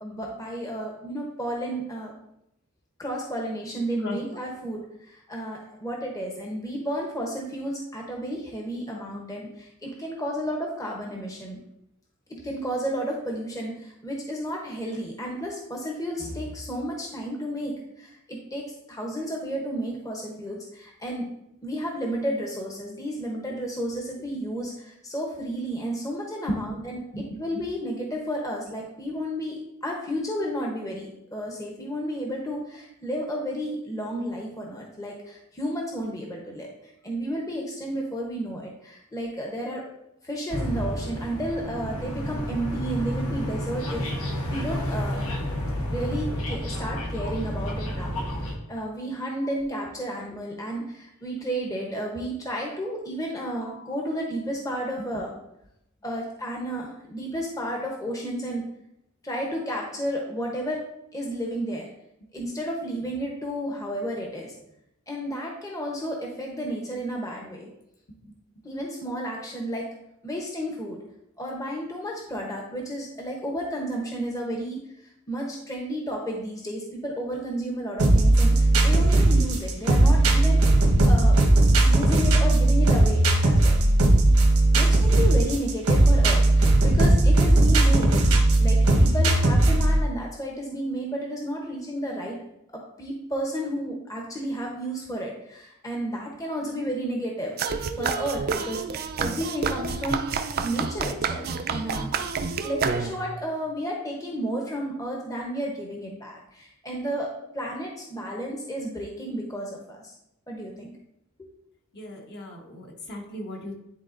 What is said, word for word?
uh, bu- by uh, you know pollen uh, cross pollination, they Cross make our food uh, what it is. And we burn fossil fuels at a very heavy amount, and it can cause a lot of carbon emission, it can cause a lot of pollution which is not healthy. And plus fossil fuels take so much time to make, it takes thousands of years to make fossil fuels, and we have limited resources. These limited resources, if we use so freely and so much an amount, then it will be negative for us. Like we won't be, our future will not be very uh, safe, we won't be able to live a very long life on earth, like humans won't be able to live, and we will be extinct before we know it. Like uh, there are fishes in the ocean, until uh, they become empty and they will be desert if we don't uh, really ca- start caring about it now. Uh, we hunt and capture animal and we trade it. Uh, we try to even uh, go to the deepest part of uh, uh, and uh, deepest part of oceans and try to capture whatever is living there instead of leaving it to however it is. And that can also affect the nature in a bad way. Even small action like wasting food or buying too much product, which is like overconsumption, is a very much trendy topic these days. People overconsume a lot of things and they don't even use it. They are not even uh, using it or giving it away as well, which can be very negative for us because it is being made. Like people have demand and that's why it is being made, but it is not reaching the right uh, pe- person who actually have use for it, and that can also be very negative for earth because everything comes from nature itself. And uh, like in short, uh, we are taking more from earth than we are giving it back, and the planet's balance is breaking because of us. What do you think? Yeah, yeah, exactly what you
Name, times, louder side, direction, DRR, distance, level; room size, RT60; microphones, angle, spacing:
voice 1, 0.0-2.1 3.0-11.6 12.3-21.3 21.6-36.7 37.0-39.9 40.2-45.2 45.9-48.2 48.7-55.3 56.0-58.7 59.2-60.9 61.1-61.9 62.3-64.5 65.1-67.7 68.6-69.9 70.2-71.0 71.4-74.8 75.3-80.7 81.0-81.4 81.8-83.8 84.7-88.1 88.6-92.4 92.7-98.8 99.2-100.2 100.6-102.1 102.6-110.1 110.5-110.9 111.4-111.5, equal, 15° left, -1 dB, 0.8 m, -32 dB
voice 2, 4.0-4.4 26.5-26.7 27.1-27.6 68.2-68.3 111.9-113.7, equal, 50° left, 0 dB, 1.3 m, -35 dB
sound 1, 40.5-48.6, equal, 80° left, 1.3 m, -30 dB
sound 2, 78.0-90.0, right 2 dB, 90° right, 1.1 m, -18 dB
sound 3, 97.6-103.4, right 5 dB, 45° right, 0.5 m, -29 dB
10.5 x 3.9 x 2.5 m, 0.80 s
head